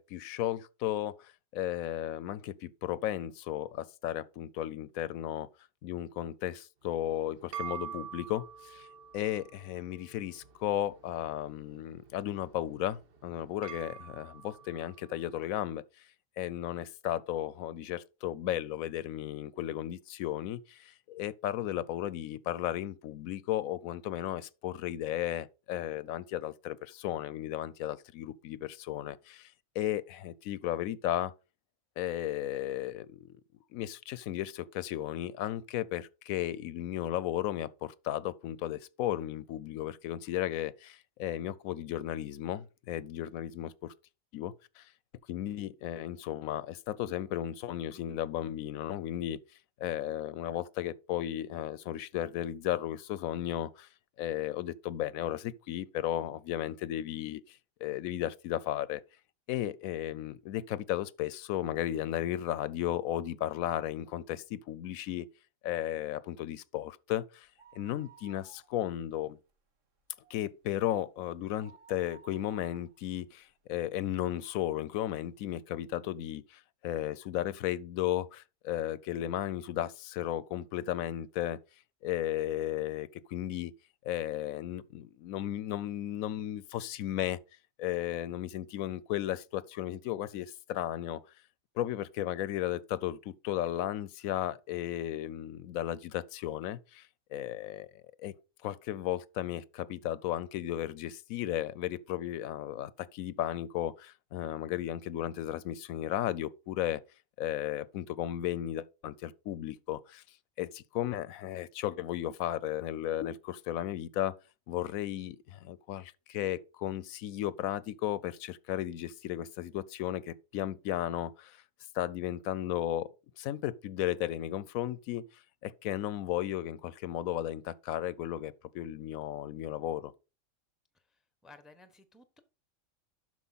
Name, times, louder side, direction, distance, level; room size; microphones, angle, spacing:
voice 1, 0.0-5.5 5.8-8.9 9.1-15.8 16.4-31.3 32.0-33.4 33.7-43.9 44.3-44.9 45.3-49.4 49.8-53.9 54.2-59.0 59.5-65.3 65.6-67.5 67.7-69.4 70.3-81.6 82.0-83.7 84.0-87.4 87.8-91.2 91.8-97.9 98.2-98.3 98.6-107.0 107.4-110.2 110.6-114.3 114.7-121.6 121.9-123.1 123.4-125.2 125.6-130.1, left 12 dB, 90° left, 1.0 m, -35 dB
sound 1, 6.9-15.4, right 8 dB, 50° right, 0.9 m, -47 dB
sound 2, 67.4-69.1 69.4-69.5 70.0-74.4 74.9-75.0 75.8-75.9 76.1-76.2, right 6 dB, 65° right, 1.6 m, -58 dB
voice 2, 131.4-132.4, left 3 dB, ahead, 0.6 m, -56 dB
11.5 x 4.6 x 4.0 m
omnidirectional pair, 1.4 m